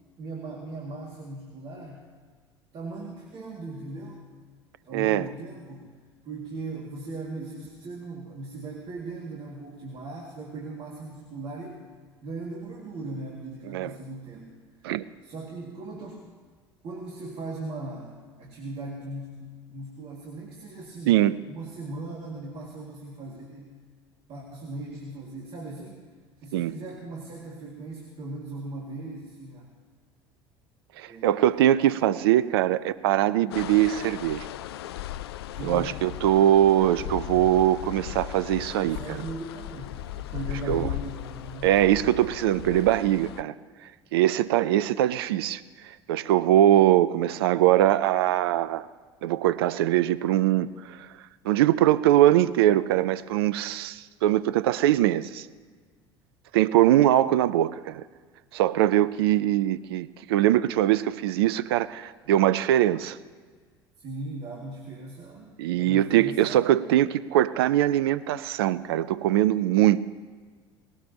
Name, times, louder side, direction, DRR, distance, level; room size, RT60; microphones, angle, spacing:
voice 1, 0.2-2.0 2.7-4.2 4.8-5.9 6.3-11.8 12.2-14.6 15.2-16.2 16.8-21.2 21.5-23.7 24.3-26.0 26.4-29.7 31.1-31.5 35.5-36.1 38.8-41.7 64.0-66.7, right 2 dB, 40° right, -1 dB, 2.1 m, -38 dB
voice 2, 4.9-5.3 13.7-13.9 14.8-15.0 21.1-21.4 26.5-26.7 31.0-34.5 35.6-39.2 40.7-40.9 41.6-43.5 44.1-45.6 46.1-48.9 49.2-51.1 51.4-55.5 56.5-58.0 58.5-63.2 65.6-70.1, right 13 dB, 65° right, 16 dB, 0.5 m, -22 dB
sound 1, 33.5-43.4, left 14 dB, 65° left, 0.4 m, -37 dB
19.0 x 17.0 x 2.9 m, 1.6 s
figure-of-eight pair, 65°, 14 cm